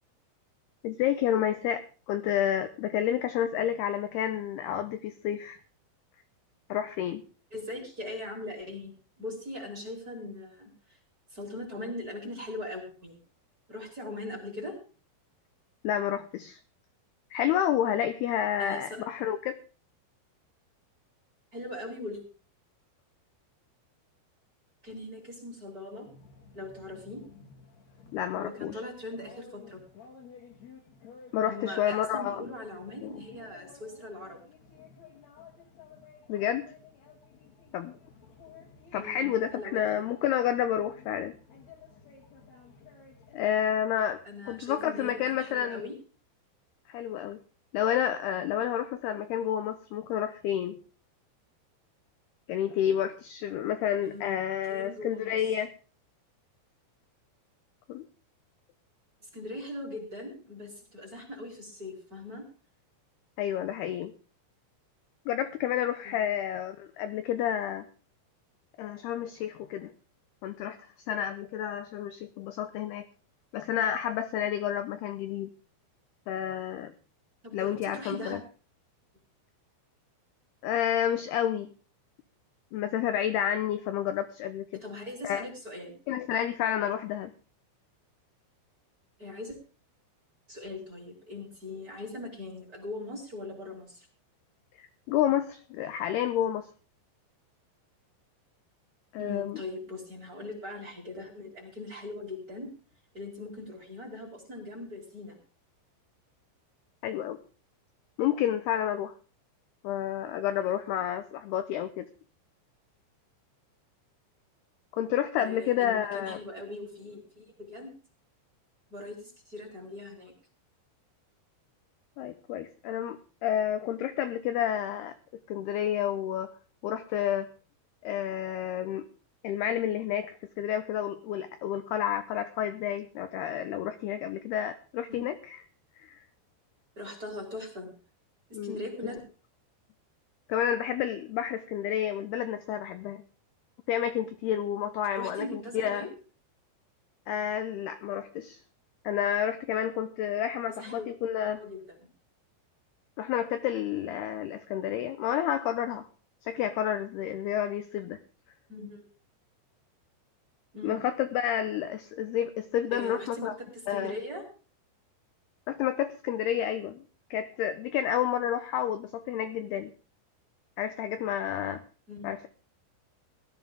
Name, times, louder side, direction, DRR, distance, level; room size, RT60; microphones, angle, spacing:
voice 1, 0.8-5.6 6.7-7.2 15.8-16.6 17.3-19.6 28.1-28.8 31.3-32.4 33.0-33.1 36.3-36.7 37.7-37.9 38.9-41.3 43.3-45.9 46.9-47.4 47.7-50.8 52.5-55.7 57.9-58.1 63.4-64.1 65.3-67.9 68.8-69.9 70.4-73.1 73.5-75.5 76.3-76.9 77.5-78.4 80.6-81.7 82.7-84.7 85.2-85.4 86.1-87.3 94.7-96.7 99.1-99.6 107.0-107.4 108.2-109.1 109.8-112.1 115.0-116.4 122.2-125.1 125.5-126.5 126.8-127.5 128.0-129.1 129.4-135.6 136.0-136.2 138.5-138.8 139.0-139.2 140.5-143.2 143.9-146.1 147.3-148.6 149.0-151.6 153.2-156.1 156.4-158.2 160.8-163.6 163.9-164.2 165.7-167.0 167.3-169.9 170.8-171.8 172.2-172.5, left 10 dB, 80° left, 9 dB, 2.4 m, -30 dB
voice 2, 7.5-11.0 11.3-13.2 13.7-14.8 18.6-19.0 21.5-22.2 24.8-26.1 26.5-27.2 28.4-29.8 31.4-34.4 38.9-40.0 44.2-46.0 54.0-54.4 54.7-55.3 59.2-62.4 66.0-66.2 77.4-78.4 84.7-86.0 89.2-89.6 90.5-94.1 99.2-102.7 103.1-105.4 110.5-111.0 115.4-117.9 118.9-120.3 135.1-135.2 137.0-137.9 138.5-139.2 145.1-146.1 150.8-151.1 151.6-152.1 158.7-159.1 160.7-161.0 162.9-164.5 172.1-172.3, left 2 dB, 20° right, 2 dB, 3.8 m, -40 dB
sound 1, 26.0-43.4, left 6 dB, 50° left, 2.5 m, -53 dB
18.0 x 13.5 x 3.7 m, 0.37 s
omnidirectional pair, 5.6 m